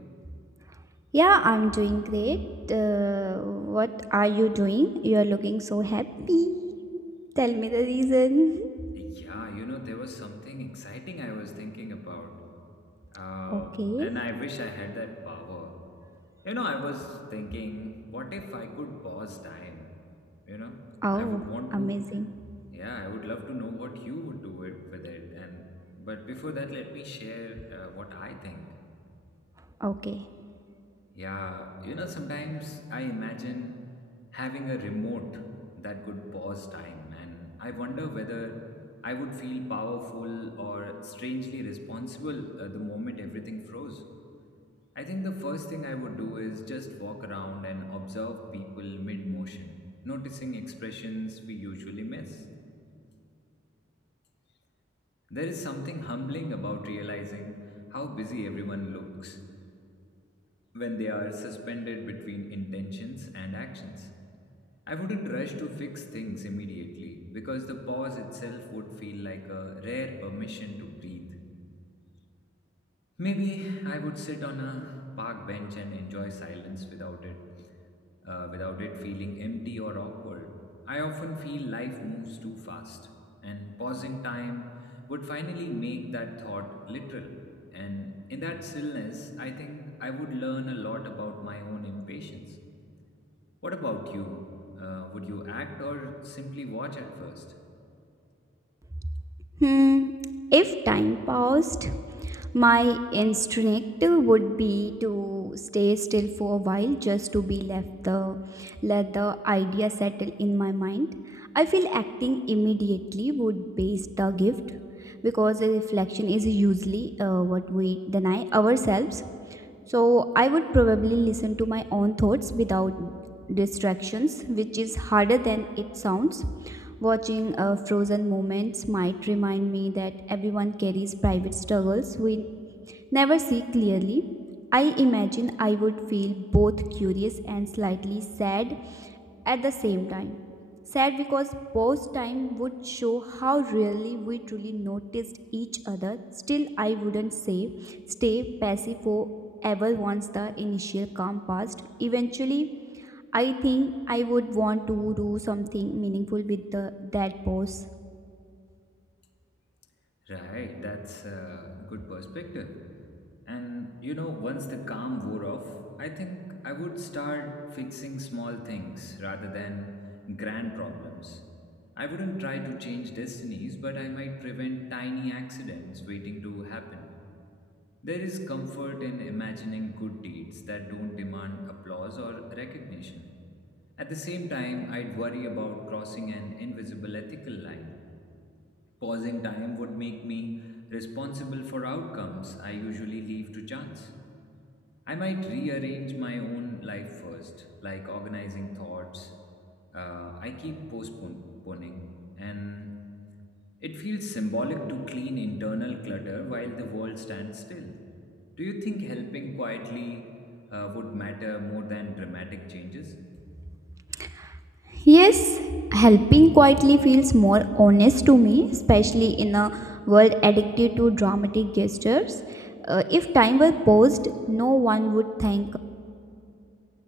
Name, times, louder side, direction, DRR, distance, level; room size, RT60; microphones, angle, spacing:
voice 1, 1.1-2.4 2.7-7.0 7.4-8.7 13.5-14.1 21.0-21.4 21.7-22.3 29.8-30.2 99.6-100.1 100.5-101.9 102.2-111.1 111.3-114.5 115.2-119.2 119.5-119.6 119.9-123.1 123.5-132.4 133.1-134.2 134.7-139.1 139.5-140.4 140.9-141.5 141.7-145.3 145.5-146.2 146.5-149.3 149.6-151.7 152.0-152.7 153.3-157.8 214.1-214.5 214.9-224.2 224.5-225.8, right 1 dB, 15° right, 12 dB, 0.7 m, -23 dB
voice 2, 9.0-12.4 13.1-15.8 16.4-19.9 20.5-20.8 21.1-22.0 22.7-25.7 26.0-28.7 31.2-33.8 34.3-35.4 35.8-38.6 39.0-44.0 45.0-49.7 50.0-52.4 55.3-57.6 57.9-59.4 60.7-64.1 64.9-71.3 73.2-77.4 78.2-80.5 80.9-83.0 83.4-87.3 87.7-92.6 93.6-94.5 94.8-97.5 160.3-162.8 163.5-169.9 170.3-171.4 172.0-177.1 178.0-183.3 184.0-187.9 189.0-194.1 195.1-199.3 199.9-201.4 201.7-202.1 202.3-203.0 203.8-208.0 208.6-210.2 210.7-213.1, left 1 dB, 55° left, 5 dB, 1.9 m, -36 dB
21.5 x 15.5 x 9.5 m, 2.6 s
head